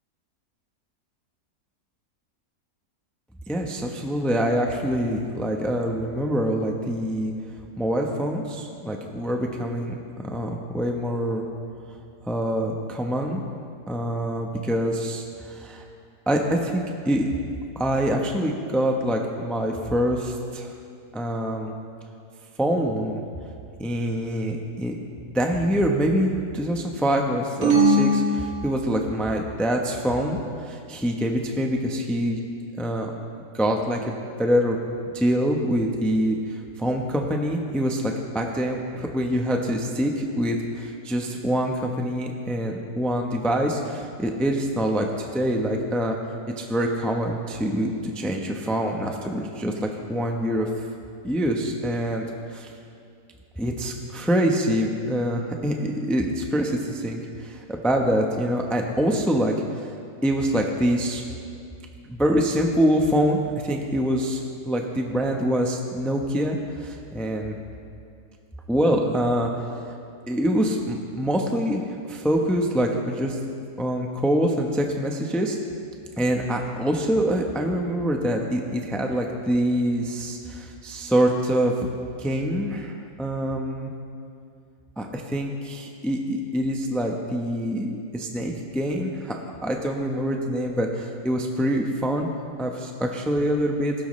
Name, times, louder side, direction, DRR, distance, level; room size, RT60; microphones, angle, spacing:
voice 1, 3.5-7.3 7.8-11.4 12.3-13.4 13.9-15.8 16.3-17.3 17.8-20.7 21.1-21.7 22.6-23.2 23.8-24.9 25.3-32.4 32.8-33.1 33.5-34.8 35.1-38.0 38.3-46.2 46.6-50.7 51.2-52.2 52.5-52.7 53.6-59.9 60.2-61.2 62.1-67.6 68.7-69.5 70.3-73.4 73.8-75.6 76.2-81.9 82.2-83.9 85.0-92.3 92.6-93.9, equal, ahead, 2 dB, 0.7 m, -25 dB
sound 1, 27.6-29.3, right 1 dB, 75° right, 2.1 m, -21 dB
19.0 x 16.0 x 3.2 m, 2.3 s
omnidirectional pair, 1.6 m